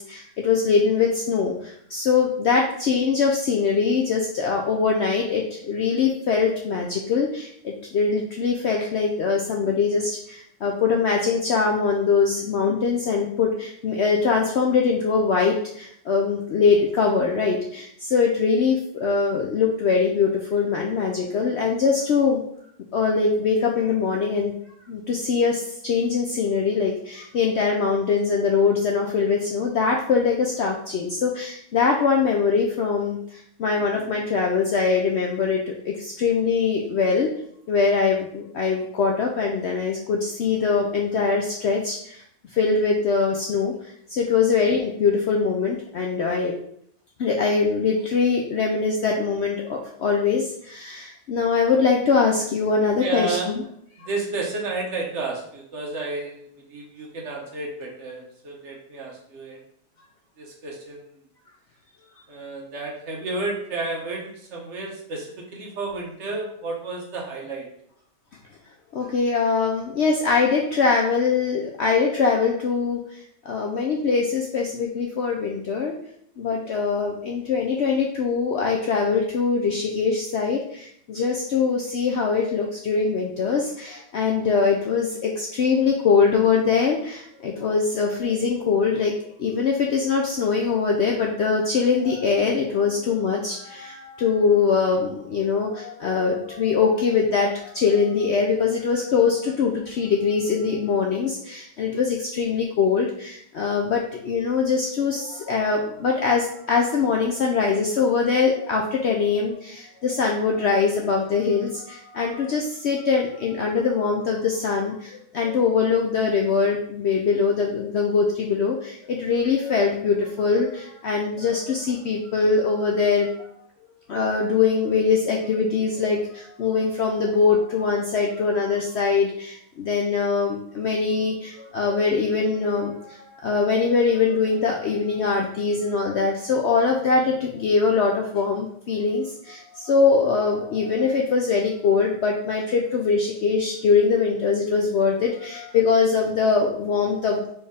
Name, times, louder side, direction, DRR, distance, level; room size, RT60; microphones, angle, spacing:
voice 1, 0.0-22.4 22.9-24.5 24.9-37.3 37.7-42.2 42.5-46.5 47.2-53.6 68.9-73.2 73.5-75.9 76.4-89.1 89.4-123.6 124.1-147.5, left 5 dB, 65° left, 0 dB, 0.6 m, -22 dB
voice 2, 53.0-53.5 54.0-59.6 60.4-61.0 62.3-67.7, right 3 dB, 55° right, 0 dB, 1.0 m, -31 dB
4.4 x 3.3 x 3.5 m, 0.69 s
omnidirectional pair, 1.6 m